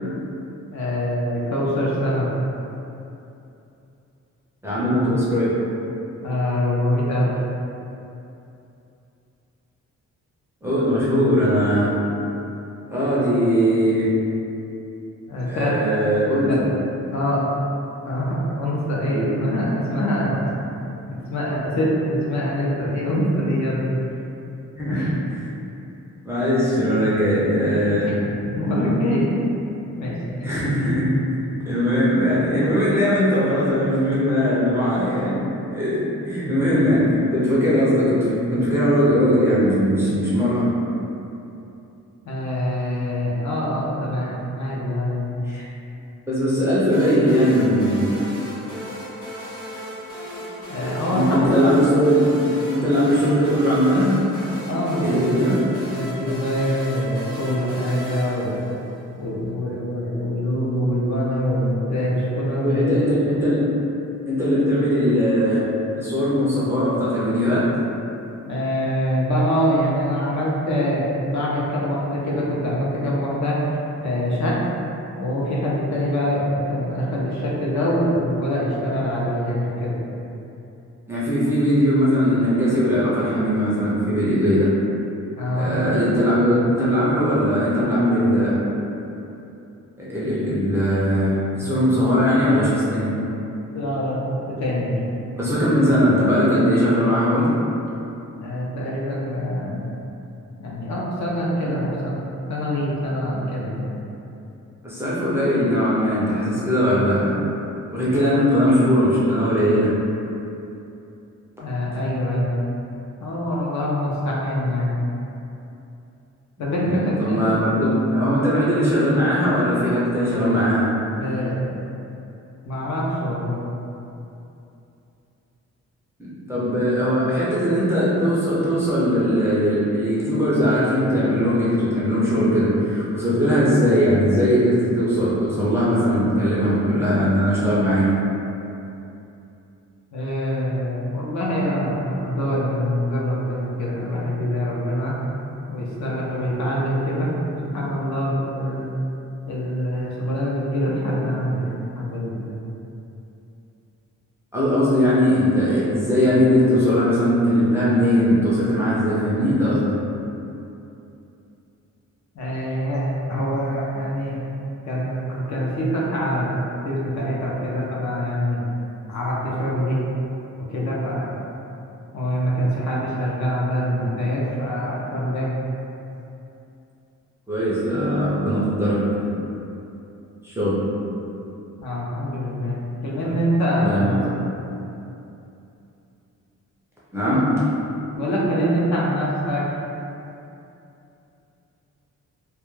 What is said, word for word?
آه كوثر سنة. يا عم ممكن سكوير. آه أربعمية ألف. اوه ده مشهور انا. اه دي. أنثى. آه انثى. اه. أنثى إيه اسمها اسمها اسمها ست، اسمها نسا، إيه أنثى دي يا ابني؟ معلش المرة الجاية آه. المرة الجاية. ماشي. المهم يعني المهم ان هي انثى وخلاص، يعني مش مهم بقى نوعها ايه يعني. المهم يعني كنت فاكر قصدي كنت كنت فاكرها راجل راجل يعني مش مش مش مرأة. اه اه, آه تمام، عادي عادي ماشي. بس بس ألف باين يعني م- اه آه، انت اللي عامل الشغل ده، انت اللي عامل الشغل ده كله عندها اه مش متخيل كده. الديزاين وكل حاجة و... وال... و- و- واللوجو والبانر والمونتاج كله أنا اللي انت انت بعمله. انت اللي انت اللي بتعمل ال- الصور المصغرة بتاعت الفيديوهات. آه بقى اه يعني انا عملت آه بعمل كام واحدة كده، كنت عملت كام واحدة آه شكل. وهو في حد تاني بقى كان اخد الشكل ده وبدأ يشتغل عليه يعني وكده. يعني في في فيديو مثلا نرجسي والعلاقة الحميمة مثلا، في فيديو زي ده. اه ده. آه انت اللي عامله انت اللي عامله ولا انت اللي عامل ال ال ال ال الصورة المصغرة يعني، ولا شخص تاني؟ لا لا حد تاني يعني. بس هو كان من زمن، انت بقالك قد ايه شغال معاها برضه؟ آه تقريبا آه يعني اه سنة كده او سنة سنة وي سنة كده يعني. بس ألف قليل نوعا ما، انت حاسس كده ولا؟ وغير كده يعني القناة مشهورة مش قناة قليلة. آه ايوه ايوه. اه الله المستعان يعني. طب انت مم. طب انت ما ما تقول، هو انت الوحيد اللي شغال معاها ولا في حد تاني شغال معاها؟ آه ما اعرفش والله. طب آه، هو حتة ان انت توصل توصل لل- لل- لليوتيوبرز عشان تعمل لهم ايديت وتعمل لهم شغل كده، وصلت لها ازاي يعني؟ ازاي قدرت توصل توصل لها مثلا وتكلمها وتقول لها ان انا اشتغل معاكي؟ آه والله هي أقدار يعني، أقدار ربنا كده، الواحد بيدعي ربنا ويشتغل ويتعلم كده. سبحان الله ال- ال- الشغلانة بتجيله لحد عنده يعني، الحمد لله. قص- قصدي يعني انت ازاي يعني قدرت توصل لها؟ مثلا كلمتها منين؟ تواصلت معاها ازاي؟ فاهمني ده قصدي. آه هو يعني كان كان في صفحة على الفيس بتاعتها وكده، فأنا يعني عرضت شغلي وكده. ف وما كانش حد شغال عندها المونتاج فراحت واخداني. كويس، ده ربنا قدرك الشغل. اه الحمد لله. كلمني انت. ربنا يبارك فيك. نعم. بقول لك كلمني انت عن نفسك.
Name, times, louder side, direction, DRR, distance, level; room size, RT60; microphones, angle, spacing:
voice 1, 0.7-2.3 6.2-7.3 15.3-15.8 16.5-16.6 17.1-17.5 18.1-20.6 21.1-23.9 24.9-25.2 27.9-29.4 30.0-30.5 42.3-45.4 50.7-51.6 54.6-55.3 55.9-58.7 59.2-62.8 68.5-73.6 74.0-74.6 75.2-80.0 85.3-85.7 93.7-94.2 94.6-95.1 98.4-99.8 100.6-102.2 102.5-103.9 111.6-112.5 113.2-114.9 116.6-117.5 121.2-121.7 122.6-123.6 140.1-145.2 145.7-147.3 147.6-148.9 149.5-152.6 162.3-164.4 164.9-168.7 169.1-170.0 170.7-171.4 172.1-175.6 181.8-182.8 183.0-184.2 188.1-189.6, equal, 65° left, -5 dB, 0.6 m, -24 dB
voice 2, 4.6-5.6 10.6-11.9 12.9-14.1 15.4-16.7 19.1-19.3 24.8-25.1 26.2-28.1 30.4-31.1 31.6-35.4 35.7-40.7 45.5-45.6 46.3-48.2 51.1-54.2 55.0-55.6 62.6-63.6 64.3-65.6 66.0-67.7 81.1-84.7 85.5-88.6 90.0-93.1 95.3-97.5 104.8-107.4 107.9-109.9 116.8-120.9 126.2-138.0 154.5-159.9 177.5-179.3 180.4-180.8 183.8-184.3 187.1-187.5, equal, 10° right, -10 dB, 0.4 m, -20 dB
sound 1, 46.9-59.1, equal, 45° left, 1.1 m, -36 dB
2.2 x 2.1 x 3.0 m, 2.8 s
wide cardioid pair, 170°, 30 cm